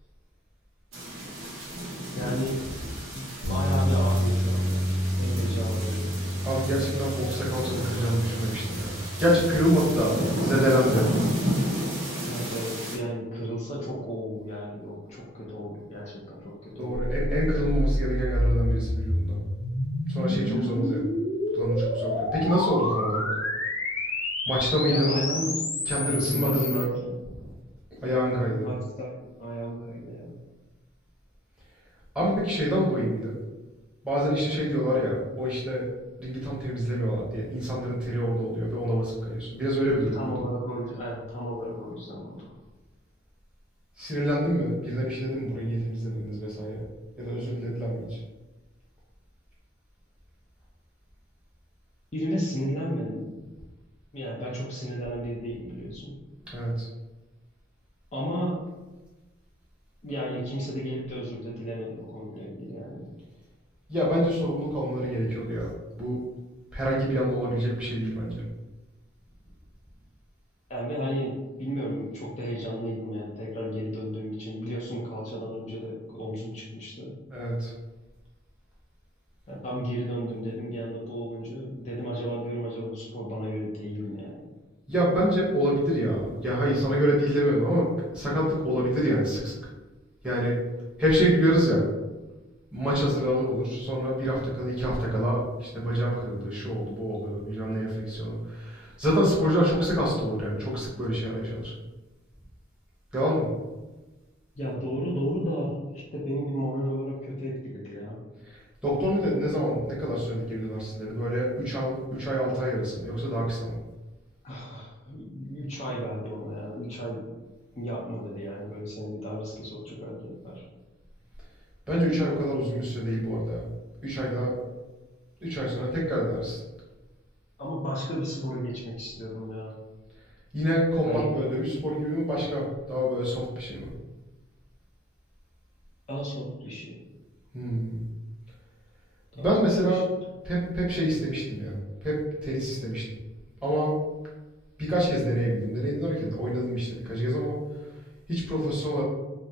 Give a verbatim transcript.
Yani bayağı bir ağırlık. Abi gerçekten offset olsa kıracağını düşünmemiştim. Gerçi kırılmadı da zedelemde. Yani kırılsa çok o yani o çok kötü oldu. Gerçekten çok kötü. Doğru. En, en kırılmaması gereken yerlerden birisi vücudunda. Sonra şey çok zor oluyor. Kullanımı çok zor oluyor. Peki nasıl oldu tam olarak? Maçta mıydın? Kendini ısınmadın mı? Ayağın kaydı. Maçta ayağım kaydı yani. Ama peki şeyden dolayı mıydı? Bazen işte şey diyorlar ya, o işte ringi tam temizlemiyorlar diye. İnsanların teri orada oluyor ve ona basıp kayıyorsun. Biraz öyle bir durum. Tam olarak o yüzden, evet, tam olarak o yüzden oldu. Sinirlendin mi? Birine bir şey dedin mi? Burayı niye temizlemediniz vesaire? Ya da özür dilediler mi hiç? Birine sinirlenmedim. Yani ben çok sinirlenen biri değilim biliyorsun. Evet. Ama yani kimse de gelip de özür de dilemedi bu konuyla ilgili yani. Ya bence sorumluluk almaları gerekiyordu ya. Bu herhangi bir anda olabilecek bir şey değil bence. Yani ve hani bilmiyorum çok da heyecanlıydım yani tekrar geri döndüğüm için. Biliyorsun kalçadan önce de omzum çıkmıştı. Evet. Yani tam geri döndüm dedim bir anda bu olunca. Dedim acaba diyorum acaba bu spor bana göre değil mi yani? Ya bence olabilir ya. Ya hayır sana göre değil demiyorum ama sakatlık olabilir yani sık sık. Yani hep şey biliyoruz ya. Maç hazırlığı olur. Sonra bir hafta kala, iki hafta kala işte bacağım kırıldı, şu oldu, bu oldu, bilmem ne enfeksiyonu. Zaten sporcular çok sık hasta olur yani. Çok sık böyle şeyler yaşanır. Yalan mı? Ya doğru doğru da işte beni bir moral olarak kötü etkiledi ya. Doktor ne dedi? Ne zaman, ne kadar sürede geri dönersin dedi. Böyle üç ay, üç ay altı ay arası mı? Yoksa daha kısa mı? Üç ay verdi ona ya. Üç ay yapma dedi yani böyle seni bir daha riske sokacak hareketler. Bence üç ay o kadar uzun bir süre değil bu arada. üç ayda, üç ay sonra tekrar dönersin. Ama başka bir spora geçmek istiyorum ya. Yine Yani combat böyle dövüş spor gibi mi? Başka daha böyle soft bir şey mi? daha soft bir şey. Hmm. Daha Ben soft bir mesela şey. hep, hep şey istemiştim ya. Hep tenis istemiştim. Ama birkaç kez deneyebildim. Deneyimler ki oynadım işte birkaç kez ama hiç profesyonel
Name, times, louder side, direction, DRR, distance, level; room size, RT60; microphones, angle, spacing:
sound 1, 0.9-13.0, equal, 75° right, 0.9 m, -32 dB
voice 1, 2.1-2.6 3.1-4.9 5.2-6.0 10.0-10.2 12.2-16.9 20.5-20.9 24.9-25.7 26.0-27.2 28.0-30.4 40.1-42.6 52.1-53.4 54.1-56.2 58.1-58.6 60.0-63.1 70.7-77.1 79.5-84.5 104.5-108.2 114.4-117.3 117.7-120.6 127.6-129.8 131.1-131.4 136.1-137.0 139.3-140.0, equal, 35° left, -5 dB, 0.5 m, -34 dB
voice 2, 2.7-3.0 6.4-10.1 10.4-11.1 16.7-19.4 20.1-21.0 21.5-23.3 24.5-25.2 25.8-26.9 27.3-27.5 28.0-28.7 32.1-33.3 34.0-35.8 36.2-40.3 44.0-46.8 47.2-48.2 56.5-56.9 63.9-65.7 66.0-66.2 66.7-68.3 77.3-77.7 84.9-89.5 90.2-90.6 91.0-91.8 92.7-101.7 103.1-103.5 108.5-113.8 121.9-123.7 124.0-124.6 125.4-126.6 130.5-133.9 137.5-138.0 139.3-140.0 140.4-141.8 142.0-143.0 143.6-144.0 144.8-147.6 148.3-149.0, equal, 5° right, -8 dB, 0.9 m, -27 dB
sound 2, 3.4-9.7, equal, 60° left, 0.9 m, -29 dB
sound 3, 16.9-26.8, left 1 dB, 85° left, 0.7 m, -28 dB
2.8 x 2.0 x 3.4 m, 1.1 s
head